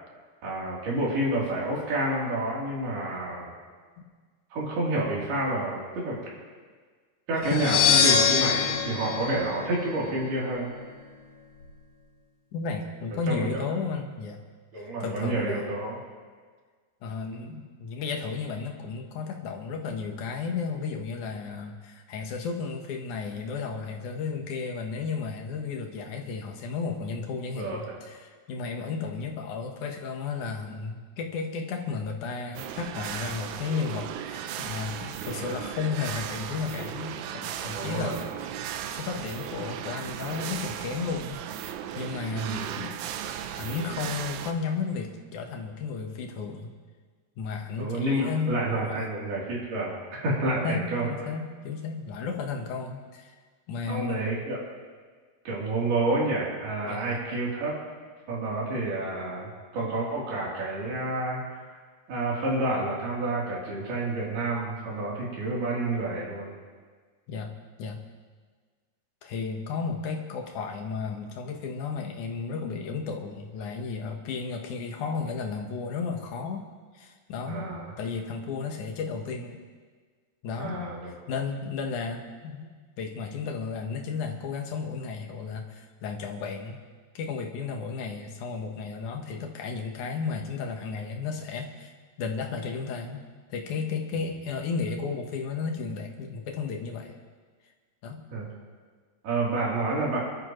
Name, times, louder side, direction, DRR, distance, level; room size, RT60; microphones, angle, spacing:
voice 1, 0.4-3.5 4.5-6.2 7.3-10.7 13.3-13.6 14.7-16.0 27.6-27.8 35.3-35.6 37.7-38.2 42.3-42.7 47.8-51.1 53.9-54.6 55.5-57.7 58.3-61.6 62.1-66.5 77.5-77.9 80.6-81.1 98.3-98.5 99.2-100.2, right 2 dB, 65° right, -5 dB, 5.4 m, -29 dB
sound 1, 7.4-10.3, left 7 dB, 75° left, 3.6 m, -24 dB
voice 2, 12.5-14.4 14.8-15.7 17.0-41.4 41.7-43.0 43.5-46.7 47.4-49.1 50.6-53.3 53.7-54.2 56.8-57.4 67.3-68.0 69.2-76.6 76.9-77.7 78.0-79.6 80.4-82.7 83.0-86.8 87.1-91.9 92.2-93.2 93.5-97.2 98.0-98.2, left 5 dB, 60° left, 2 dB, 2.3 m, -33 dB
sound 2, 32.6-44.5, right 10 dB, 90° right, 2.9 m, -36 dB
27.5 x 12.5 x 3.2 m, 1.5 s
omnidirectional pair, 4.8 m